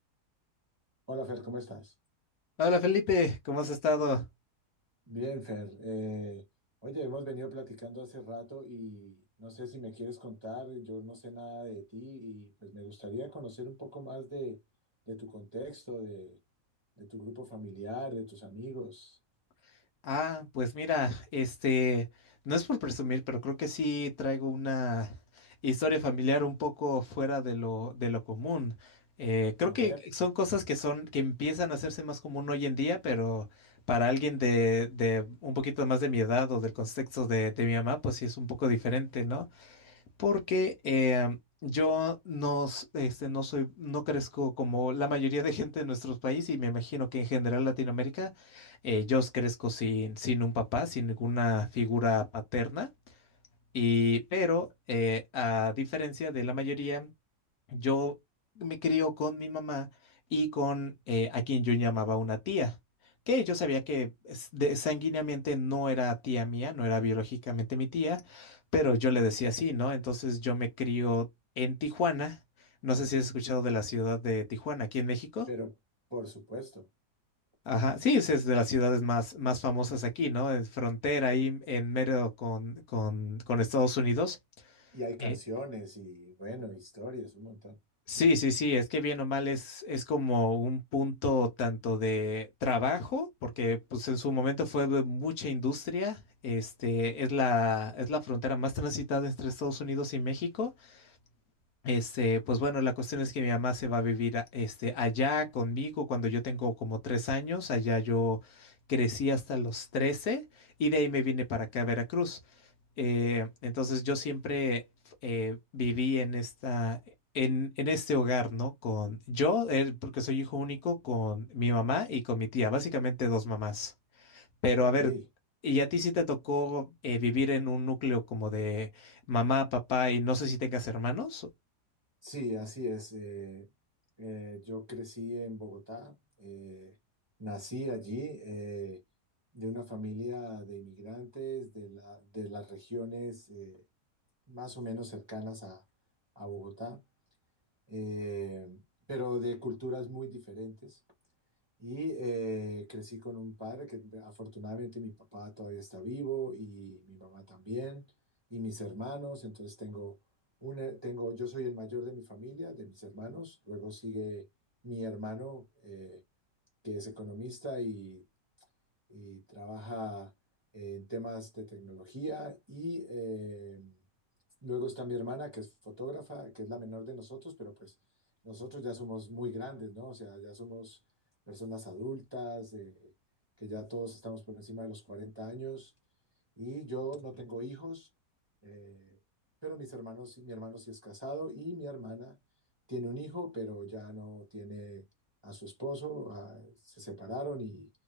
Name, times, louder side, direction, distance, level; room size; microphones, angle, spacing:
voice 1, 1.1-1.9 5.1-6.4 6.8-14.6 15.1-16.4 17.0-19.2 29.6-30.0 75.5-75.7 76.1-76.9 84.9-87.8 124.7-125.2 132.2-133.7 134.2-137.0 137.4-139.0 139.5-143.8 144.5-145.8 146.4-147.0 147.9-148.8 149.1-151.0 151.8-158.0 158.5-160.2 160.6-164.4 164.8-166.2 166.8-168.2 169.1-170.3 170.7-173.9 174.6-177.9 178.4-181.0 181.5-183.1 183.6-185.9 186.6-188.1 188.6-189.2 189.6-192.4 192.9-195.0 195.4-197.9, equal, 20° right, 1.0 m, -40 dB
voice 2, 2.6-4.2 20.0-22.1 22.5-39.9 40.2-41.4 41.6-52.9 53.7-57.1 57.7-58.1 58.6-59.9 60.3-62.7 63.3-71.3 71.6-72.4 72.8-75.5 77.7-84.4 85.2-85.4 88.1-101.1 101.8-112.4 113.0-117.0 117.3-123.9 124.2-125.1 125.6-131.5, left 3 dB, 70° left, 1.1 m, -30 dB
2.9 x 2.6 x 3.0 m
omnidirectional pair, 1.8 m